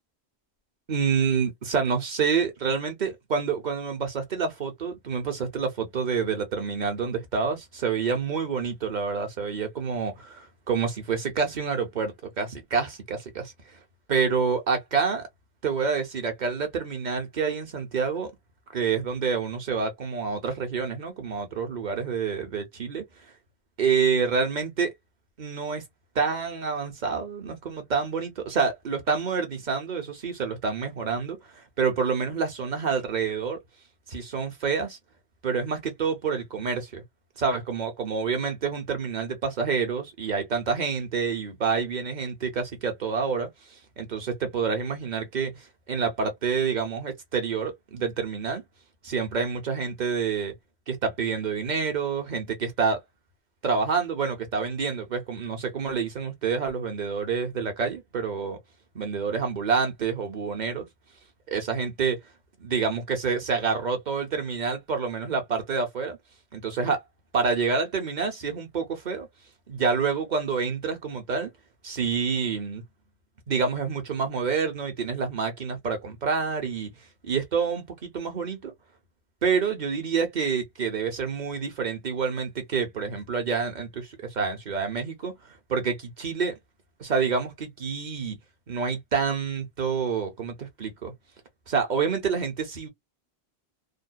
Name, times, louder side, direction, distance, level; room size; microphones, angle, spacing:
voice 1, 0.9-13.8 14.1-15.3 15.6-18.3 18.7-23.0 23.8-24.9 25.4-25.8 26.1-33.6 34.1-35.0 35.4-37.0 37.4-48.6 49.0-50.5 50.9-53.0 53.6-58.6 58.9-60.8 61.5-62.2 62.6-66.2 66.5-67.0 67.3-69.3 69.7-71.5 71.8-72.8 73.5-76.9 77.2-78.7 79.4-86.5 87.0-88.4 88.7-91.1 91.7-92.9, right 5 dB, 45° right, 0.8 m, -28 dB
2.6 x 2.2 x 2.2 m
omnidirectional pair, 1.1 m